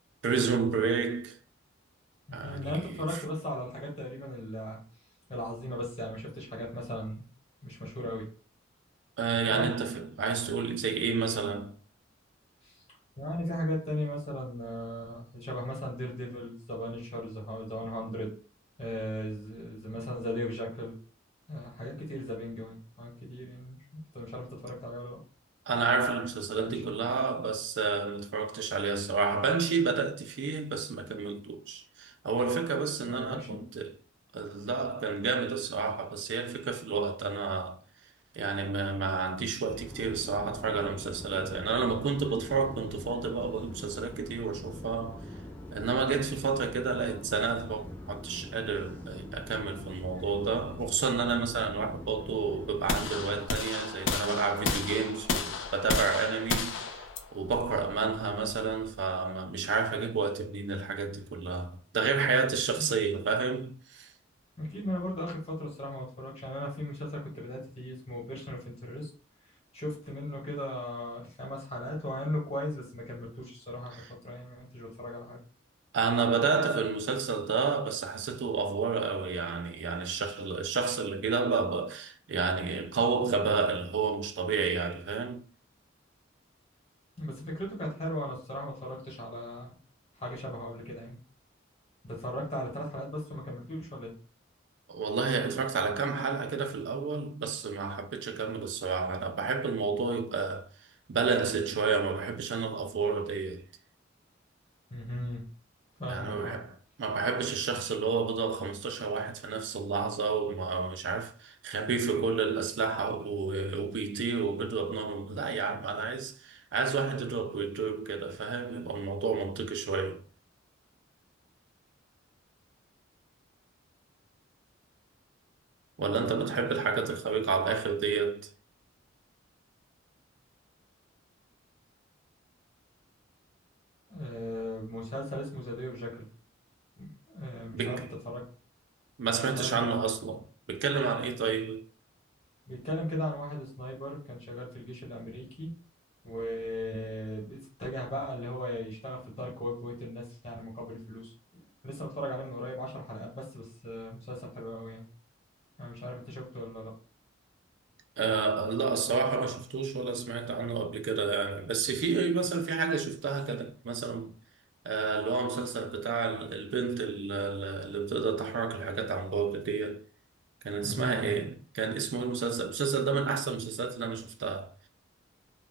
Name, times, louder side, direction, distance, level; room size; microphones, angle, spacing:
voice 1, 0.2-1.4 2.3-3.1 9.2-11.7 25.7-33.9 34.3-37.8 38.3-45.2 45.7-57.0 57.3-64.1 73.9-74.1 75.9-85.4 94.9-100.7 101.1-103.6 106.1-120.2 126.0-128.5 137.7-138.1 139.2-141.8 158.2-164.3 164.8-170.0 170.6-174.7, right 5 dB, 65° right, 0.4 m, -30 dB
voice 2, 2.3-4.8 5.3-7.3 7.6-8.3 9.5-9.7 12.6-12.7 13.2-18.3 18.8-21.0 21.5-25.2 26.6-26.8 33.0-33.6 62.8-62.9 64.6-69.1 69.7-75.4 87.2-89.8 90.2-91.2 92.0-94.1 104.9-105.4 106.0-106.6 134.1-136.3 137.0-138.5 139.5-139.8 142.7-145.7 146.2-155.0 155.8-156.9 170.8-171.4, equal, 35° left, 1.2 m, -37 dB
sound 1, 39.7-53.5, left 1 dB, 10° left, 0.4 m, -43 dB
sound 2, 52.9-59.0, left 4 dB, 75° left, 0.5 m, -33 dB
2.3 x 2.2 x 3.6 m
head